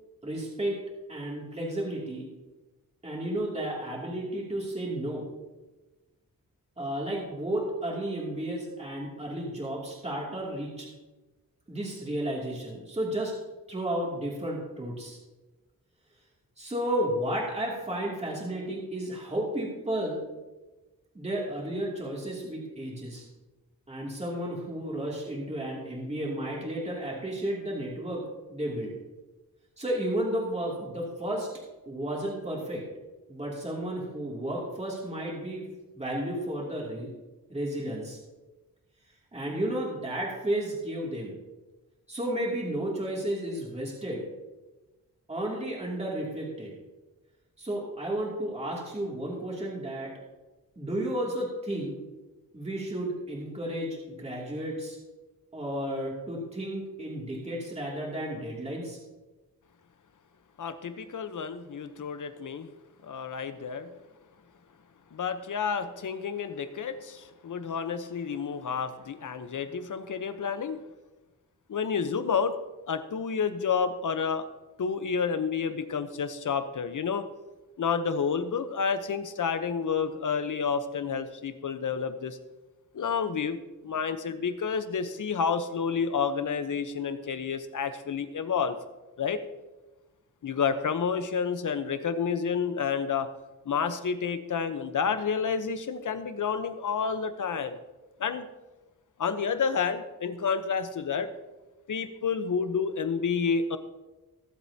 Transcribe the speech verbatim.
respect and flexibility, and you know the ability to say no. Uh, like both early M B As and early job starter reach this realization. So just throw out different routes. So what I find fascinating is how people their earlier choices with ages. And someone who rushed into an M B A might later appreciate the network they built. So even though wo- the first wasn't perfect, but someone who worked first might be value for the re- resilience. And you know that phase gave them. So maybe no choices is wasted, only under reflected. So I want to ask you one question that do you also think we should encourage graduates or to think in decades rather than deadlines? A typical one you throwed at me uh, right there. But yeah, thinking in decades would honestly remove half the anxiety from career planning. When you zoom out, a two year job or a two year M B A becomes just chapter, you know, not the whole book. I think starting work early often helps people develop this long view mindset because they see how slowly organization and careers actually evolve, right? You got promotions and recognition and uh, mastery take time, and that realization can be grounding all the time. And on the other hand, in contrast to that, people who do M B A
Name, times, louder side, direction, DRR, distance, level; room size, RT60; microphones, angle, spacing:
voice 1, 0.2-0.8 1.1-2.3 3.0-5.3 6.8-10.9 11.7-13.3 13.7-15.2 16.6-20.2 21.1-23.2 23.9-28.2 28.5-28.9 29.8-31.5 31.9-32.8 33.3-35.7 35.9-37.1 37.5-38.2 39.3-41.3 42.1-44.3 45.3-46.7 47.6-50.1 50.8-52.0 52.5-55.0 55.5-59.0, right 1 dB, 20° right, -4 dB, 2.7 m, -32 dB
voice 2, 60.6-62.7 63.0-63.9 65.1-70.8 71.7-72.6 72.9-74.5 74.8-77.3 77.8-82.4 82.9-83.6 83.8-88.8 89.2-89.4 90.4-93.3 93.6-97.8 98.2-98.4 99.2-101.3 101.9-103.8, left 6 dB, 60° left, 10 dB, 0.9 m, -30 dB
23.0 x 7.8 x 2.8 m, 1.1 s
wide cardioid pair, 135°, 35 cm